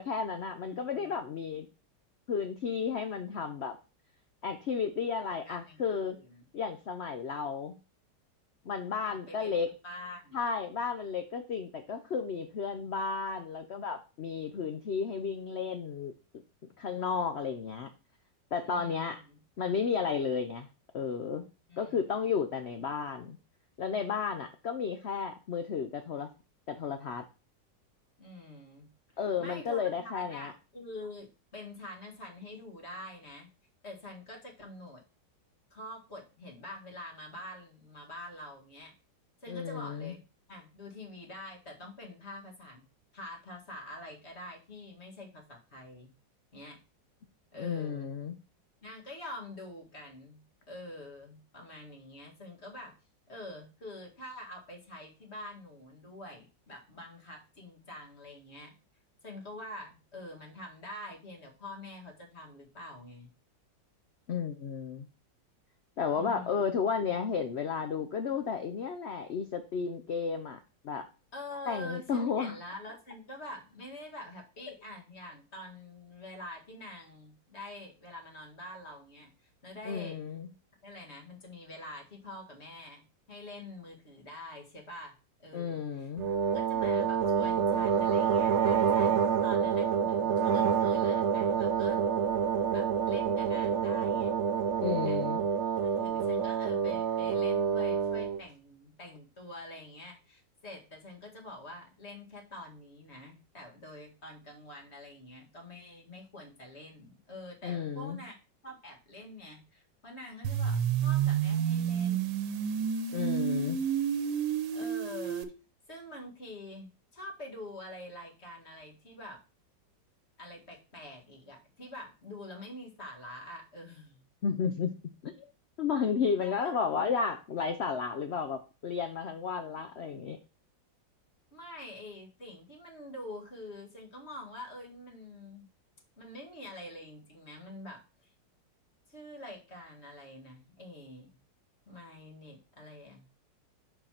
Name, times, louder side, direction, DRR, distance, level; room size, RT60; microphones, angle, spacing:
voice 1, 0.0-1.7 2.3-3.8 4.4-6.2 6.5-7.8 8.6-9.7 10.3-16.1 16.8-17.9 18.5-19.2 19.6-20.7 20.9-21.4 21.8-23.4 23.8-26.3 26.7-27.2 29.2-30.5 39.5-40.1 47.6-48.4 64.3-65.1 66.0-71.1 71.7-72.6 79.9-80.5 85.5-86.3 94.8-95.4 107.6-108.2 113.1-113.8 124.4-124.9 125.2-125.3 125.8-130.4, left 6 dB, 75° left, 8 dB, 0.6 m, -33 dB
voice 2, 0.6-1.2 5.5-6.4 9.0-9.6 9.8-10.4 18.6-19.2 21.7-22.2 28.2-28.9 29.1-33.5 33.8-35.0 35.7-38.9 39.4-40.2 40.5-42.8 43.1-46.1 46.5-46.8 47.5-48.1 48.8-50.4 50.7-52.9 53.3-58.7 59.2-63.3 66.1-66.6 71.3-80.2 80.8-85.1 85.4-86.1 86.5-92.0 92.7-94.3 95.1-95.2 95.8-108.4 108.6-112.4 114.7-115.5 115.9-119.4 120.4-124.2 126.3-127.0 131.5-135.7 136.2-138.3 139.1-141.4 141.9-143.3, left 1 dB, 35° left, 1 dB, 1.9 m, -46 dB
sound 1, 86.2-98.4, right 7 dB, 65° right, 0.7 m, -28 dB
sound 2, 110.4-115.4, right 8 dB, 90° right, 1.4 m, -30 dB
6.4 x 4.6 x 5.8 m, 0.32 s
omnidirectional pair, 2.0 m